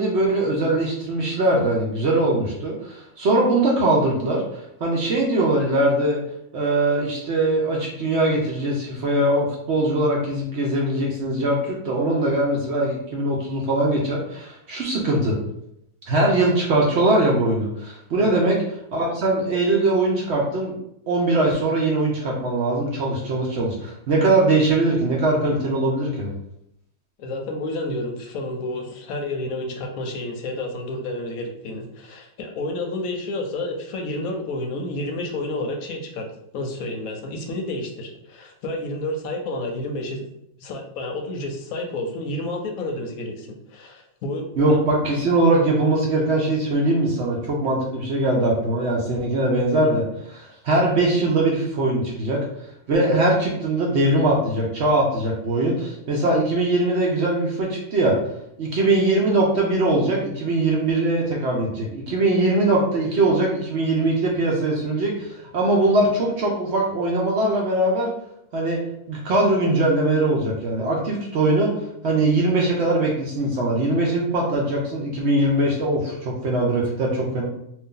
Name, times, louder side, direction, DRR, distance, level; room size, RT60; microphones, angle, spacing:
voice 1, 0.0-6.2 6.5-15.4 16.1-18.6 18.9-20.8 21.1-26.3 44.6-52.4 52.9-58.2 58.6-68.1 68.5-68.8 69.1-71.7 72.0-77.4, right 2 dB, 60° right, -2 dB, 0.7 m, -21 dB
voice 2, 27.2-36.3 36.5-40.3 40.6-44.8, left 2 dB, 70° left, 3 dB, 1.0 m, -30 dB
2.6 x 2.5 x 3.7 m, 0.75 s
omnidirectional pair, 1.6 m